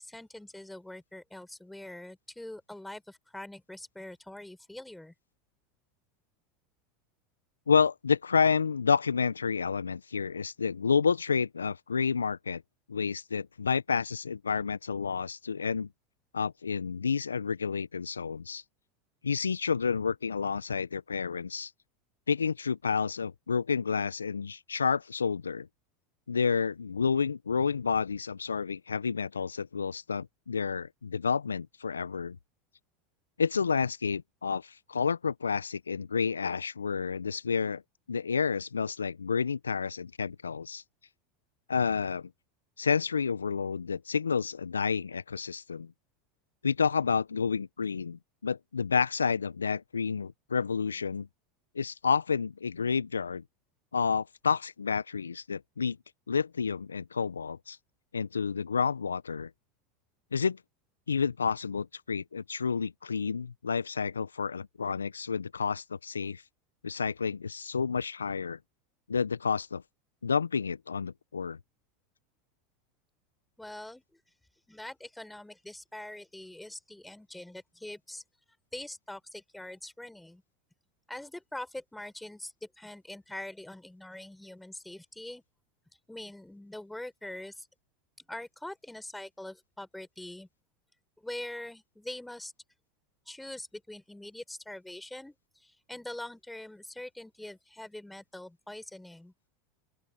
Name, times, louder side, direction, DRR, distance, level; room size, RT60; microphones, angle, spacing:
voice 1, 0.0-5.1 73.6-74.0 74.7-78.2 78.7-80.4 81.1-85.4 86.1-87.7 88.2-90.5 91.2-92.5 93.3-99.3, left 1 dB, 5° left, 5.0 m, -43 dB
voice 2, 7.7-12.6 12.9-15.9 16.3-18.6 19.2-21.7 22.3-25.7 26.3-32.4 33.4-37.8 38.1-40.8 41.7-42.3 42.8-45.9 46.6-51.3 51.7-53.4 53.9-56.0 56.3-57.8 58.1-59.5 60.3-60.6 61.1-66.4 66.8-68.6 69.1-69.8 70.2-71.6, left 6 dB, 85° left, 1.3 m, -30 dB
open air
figure-of-eight pair, 80°, 0 cm